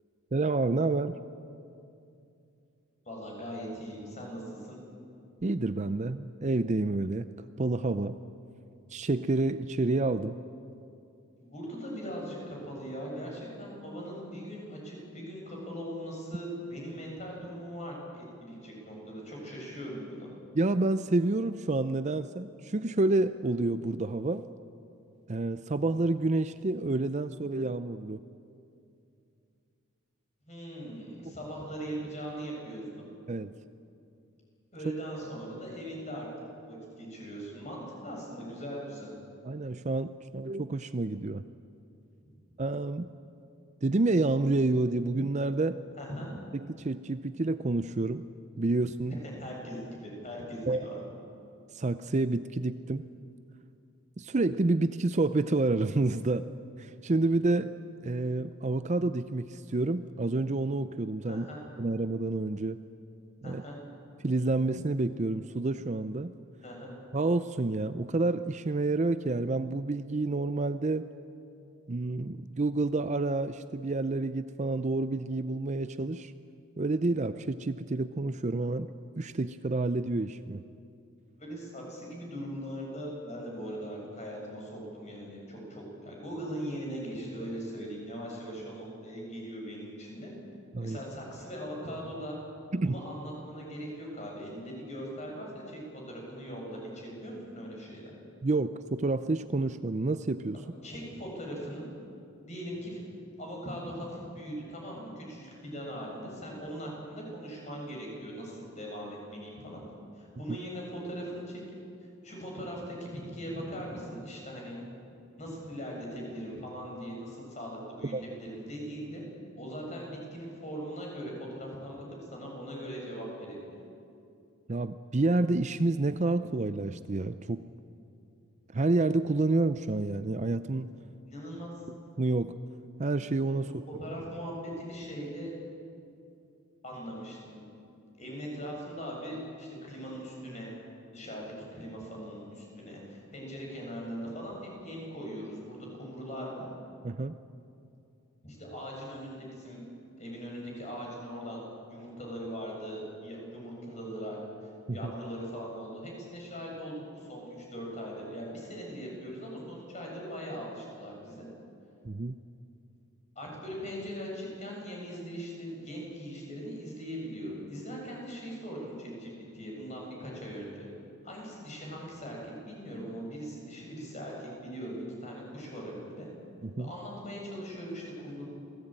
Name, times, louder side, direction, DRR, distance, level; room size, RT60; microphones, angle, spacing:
voice 1, 0.3-1.2 5.4-7.3 7.6-8.2 8.9-10.4 20.5-24.4 25.3-28.2 33.3-33.5 39.4-41.4 42.6-43.1 43.8-45.8 46.5-48.2 48.6-49.2 50.7-50.8 51.7-53.0 54.2-56.5 56.8-57.7 58.0-61.5 61.8-62.8 63.4-63.6 64.2-66.3 67.1-71.1 71.9-76.3 76.8-80.6 90.7-91.0 92.7-93.0 98.4-100.6 118.1-118.2 124.7-127.6 128.7-130.9 132.2-132.6 133.0-133.7 147.0-147.4 154.9-155.1 162.0-162.4 176.6-176.9, right 2 dB, 35° right, 12 dB, 0.5 m, -29 dB
voice 2, 3.1-4.8 11.4-20.3 30.5-33.1 34.7-36.3 36.7-39.1 42.2-42.3 46.0-46.3 49.1-51.0 61.3-61.6 63.4-63.8 66.6-66.9 81.4-90.3 90.8-92.4 92.8-98.1 100.5-101.9 102.5-109.8 110.1-111.6 112.2-114.8 115.4-119.2 119.6-122.0 122.3-123.6 131.2-131.7 133.6-133.7 134.0-135.5 136.8-137.7 138.2-140.7 141.1-146.7 148.4-149.8 150.2-151.6 151.9-161.5 163.4-170.9 171.2-176.3 176.8-178.5, equal, 30° left, -1 dB, 7.2 m, -40 dB
27.5 x 18.0 x 9.0 m, 2.5 s
head